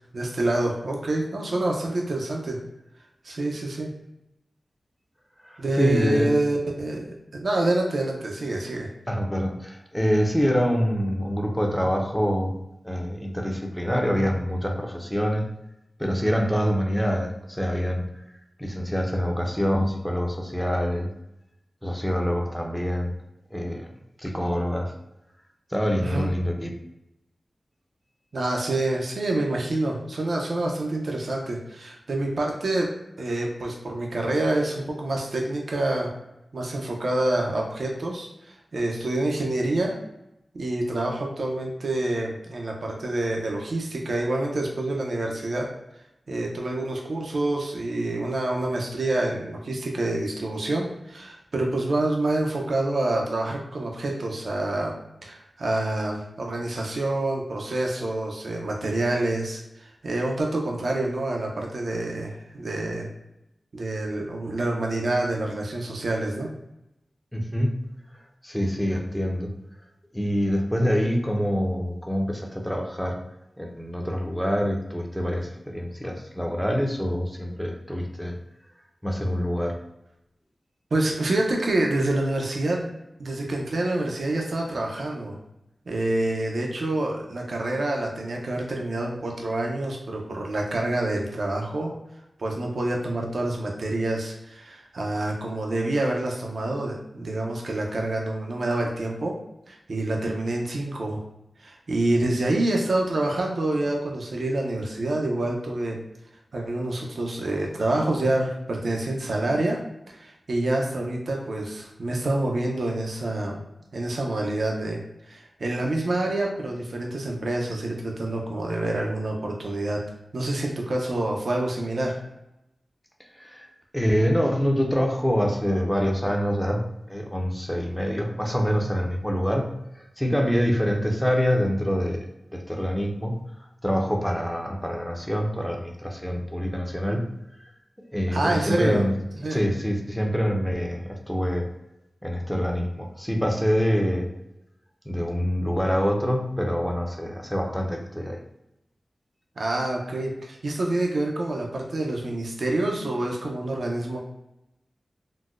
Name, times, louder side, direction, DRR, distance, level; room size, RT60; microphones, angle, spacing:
voice 1, 0.1-2.6 3.2-3.9 5.6-8.9 26.0-26.3 28.3-32.9 33.2-36.1 36.5-40.0 40.5-45.7 46.3-54.9 55.2-63.1 63.7-66.5 80.9-82.9 83.2-85.4 85.9-91.9 92.4-99.4 99.7-101.2 101.6-106.0 106.5-109.8 110.1-113.6 113.9-120.0 120.3-122.1 138.3-139.0 139.4-139.6 149.6-154.2, right 2 dB, 75° right, 0 dB, 0.5 m, -27 dB
voice 2, 5.4-6.3 9.1-12.5 12.8-15.5 16.0-18.1 18.6-21.1 21.8-23.1 23.5-23.9 24.2-24.9 25.7-26.7 67.3-67.8 68.4-69.5 70.1-73.2 73.6-78.3 79.0-79.8 123.3-123.7 123.9-132.2 132.5-133.3 133.8-137.3 138.1-139.2 139.5-141.7 142.2-144.3 145.1-148.4, equal, 5° left, 2 dB, 0.5 m, -25 dB
3.8 x 2.1 x 2.4 m, 0.88 s
wide cardioid pair, 70°, 0 cm